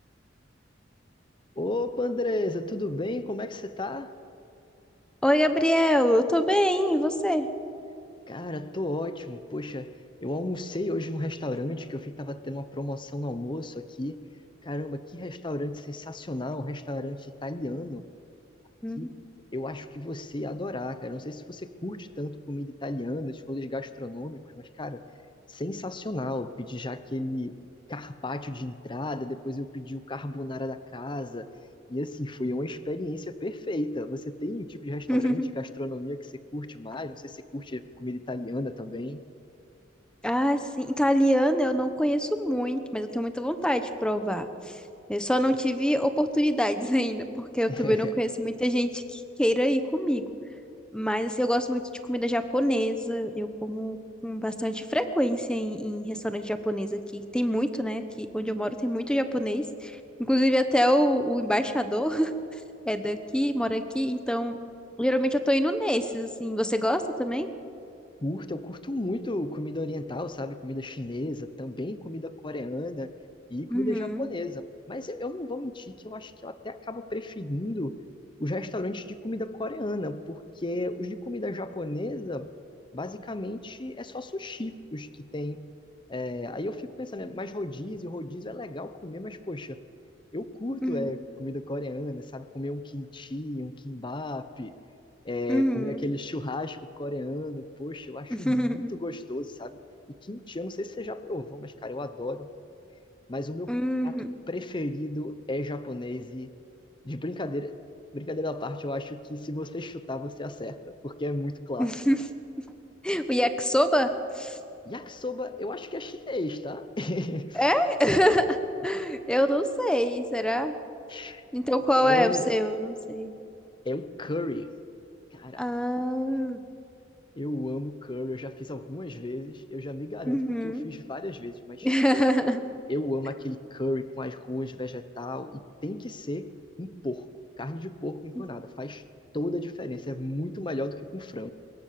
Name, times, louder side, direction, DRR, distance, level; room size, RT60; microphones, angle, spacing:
voice 1, 1.6-4.1 8.3-14.2 14.6-18.0 18.9-19.1 19.5-25.0 25.5-27.5 27.9-31.5 31.9-39.2 47.7-48.2 68.2-73.1 73.5-78.0 78.4-82.5 82.9-85.6 86.1-89.8 90.3-94.7 95.2-99.8 100.2-102.5 103.3-103.7 104.0-106.5 107.0-107.8 108.1-111.9 114.8-117.7 121.1-121.4 122.0-122.5 123.8-124.7 125.3-125.6 127.4-131.9 132.9-137.3 137.6-139.0 139.3-141.5, left 1 dB, 25° left, 12 dB, 0.9 m, -34 dB
voice 2, 5.2-7.5 18.8-19.0 35.1-35.5 40.2-44.5 45.1-50.2 50.9-51.8 52.1-59.9 60.2-62.4 62.9-64.6 65.0-67.5 73.7-74.3 90.8-91.1 95.5-96.0 98.3-98.9 103.7-104.4 111.8-112.2 113.0-114.1 114.4-114.6 117.6-118.6 118.8-120.8 121.5-123.3 125.6-126.6 130.3-130.9 131.8-132.6, equal, 5° left, 8 dB, 1.2 m, -25 dB
23.5 x 21.0 x 6.8 m, 2.6 s
head